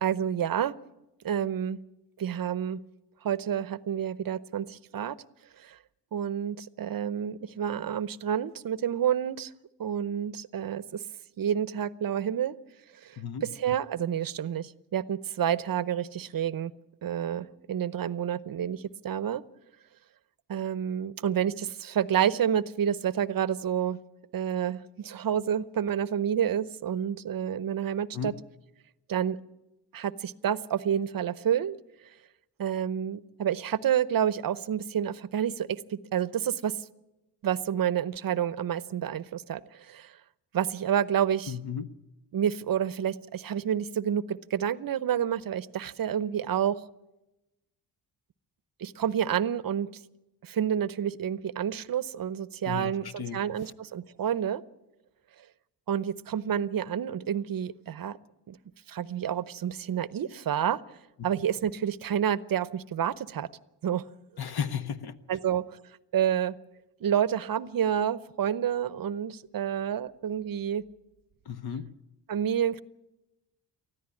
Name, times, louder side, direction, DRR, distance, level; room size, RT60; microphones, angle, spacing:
voice 1, 0.0-0.7 1.2-1.8 2.2-2.8 3.2-5.2 5.6-5.8 6.1-9.5 9.8-11.0 11.4-12.5 13.0-16.7 17.0-19.4 20.5-24.0 24.3-28.3 29.1-29.4 29.9-31.7 32.6-36.9 37.4-40.1 40.5-41.6 42.3-46.8 48.8-49.9 50.4-54.6 55.9-58.2 58.5-58.6 58.9-61.0 61.2-63.5 63.8-64.1 65.3-65.8 66.1-66.6 67.0-70.8 72.3-72.8, right 9 dB, 50° right, 17 dB, 0.8 m, -29 dB
voice 2, 41.5-41.9 52.7-53.4 64.4-65.2 71.5-71.8, left 7 dB, 55° left, 11 dB, 1.3 m, -34 dB
19.5 x 14.0 x 9.8 m, 0.97 s
cardioid pair, 85°, 44 cm